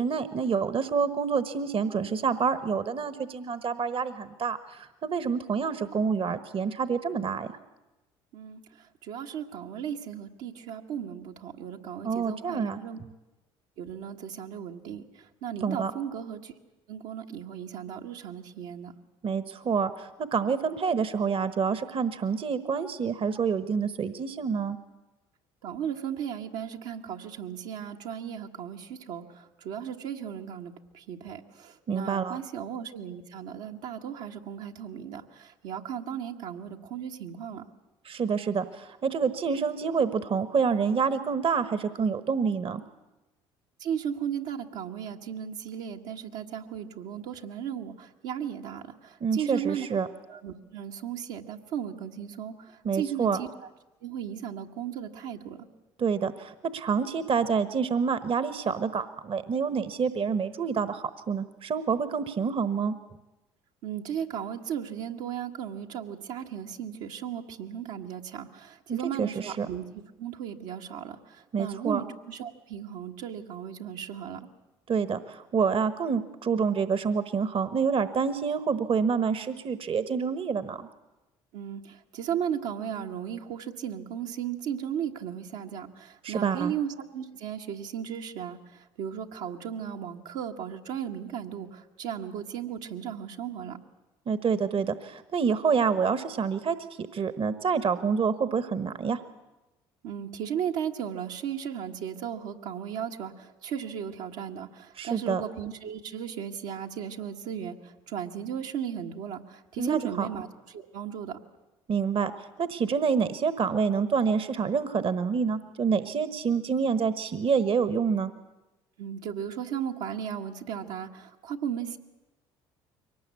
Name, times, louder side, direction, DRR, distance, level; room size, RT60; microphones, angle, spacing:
voice 1, 0.0-7.6 12.0-12.8 15.6-15.9 19.2-24.8 31.9-32.4 38.0-42.8 49.2-50.1 52.8-53.4 56.0-62.9 68.9-69.7 71.5-72.0 74.9-80.9 86.2-86.7 94.3-99.2 105.0-105.4 109.8-110.3 111.9-112.3 112.6-118.3, right 6 dB, 45° right, 12 dB, 1.2 m, -27 dB
voice 2, 8.3-13.0 13.8-16.5 16.9-18.9 25.6-37.6 43.8-49.9 50.3-53.5 54.0-55.7 63.8-69.8 70.2-74.5 81.5-93.8 100.0-110.5 110.7-111.4 119.0-122.0, right 8 dB, 70° right, 1 dB, 1.5 m, -36 dB
23.0 x 18.5 x 8.4 m, 1.0 s
hypercardioid pair, 60°, 13 cm